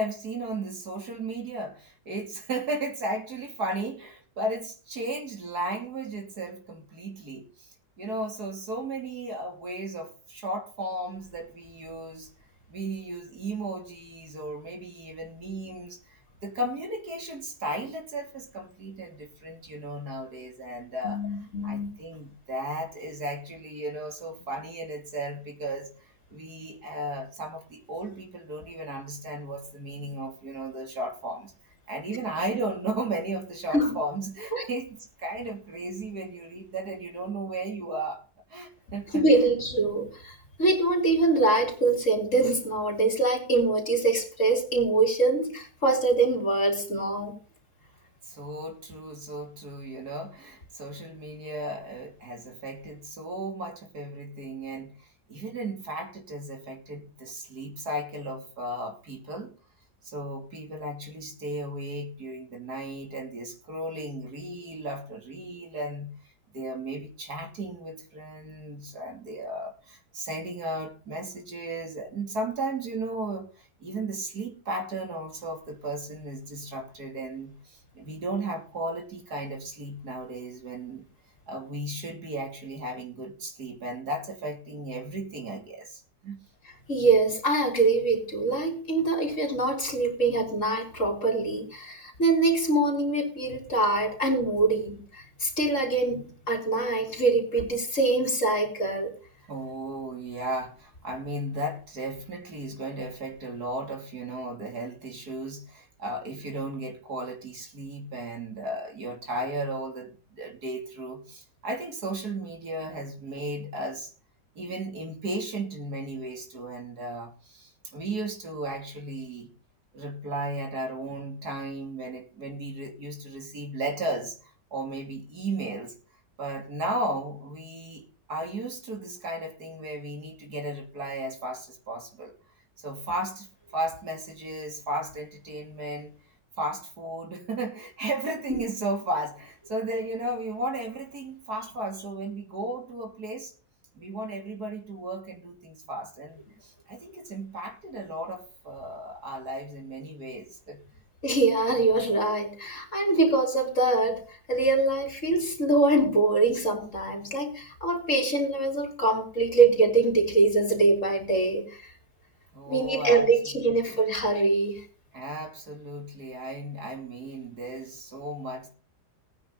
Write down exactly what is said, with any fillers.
I've seen on the social media. It's it's actually funny, but it's changed language itself completely. You know, so so many uh, ways of short forms that we use. We use emojis or maybe even memes. The communication style itself is complete and different, you know, nowadays. And uh, I think that is actually, you know, so funny in itself because we uh, some of the old people don't even understand what's the meaning of you know the short forms, and even I don't know many of the short forms. It's kind of crazy when you read that and you don't know where you are. Very true. We don't even write full sentence nowadays. Like emojis express emotions faster than words now. So true, so true, you know. Social media uh, has affected so much of everything, and even in fact, it has affected the sleep cycle of uh, people. So people actually stay awake during the night and they're scrolling reel after reel, and they are maybe chatting with friends and they are sending out messages. And sometimes, you know, even the sleep pattern also of the person is disrupted, and we don't have quality kind of sleep nowadays when uh, we should be actually having good sleep, and that's affecting everything, I guess. Yes, I agree with you. Like in the if you're not sleeping at night properly, the next morning we feel tired and moody. Still again at night we repeat the same cycle. Oh, yeah. I mean, that definitely is going to affect a lot of, you know, the health issues. Uh, if you don't get quality sleep and uh, you're tired all the the day through. I think social media has made us even impatient in many ways too. And uh, we used to actually reply at our own time when it when we re- used to receive letters or maybe emails, but now we are used to this kind of thing where we need to get a reply as fast as possible. So fast, fast messages, fast entertainment, fast food, everything is so fast. So that you know we want everything fast, fast. So when we go to a place, we want everybody to work and do things fast. And I think it's impacted a lot of uh, our lives in many ways. Yeah, you're right. And because of that, real life feels slow and boring sometimes. Like our patient levels are completely getting decreases day by day. We Oh, need everything in a full absolutely. hurry. Absolutely. I I mean, there's so much.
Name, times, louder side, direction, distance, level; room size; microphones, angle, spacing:
voice 1, 0.0-12.3 12.7-21.2 21.6-25.9 26.3-31.5 31.9-38.2 38.5-39.3 48.2-59.5 60.0-66.1 66.5-81.1 81.5-86.4 99.5-114.1 114.5-119.5 119.9-125.9 126.4-132.3 132.8-136.1 136.6-143.5 143.9-150.8 162.5-163.3 163.6-164.0 165.1-168.7, right 1 dB, 65° right, 3.3 m, -35 dB
voice 2, 21.0-21.9 33.7-33.9 34.5-34.6 39.1-47.4 86.9-99.1 138.5-138.6 151.2-161.9 162.7-164.8, right 3 dB, 45° left, 3.9 m, -24 dB
18.0 x 9.8 x 3.9 m
omnidirectional pair, 1.8 m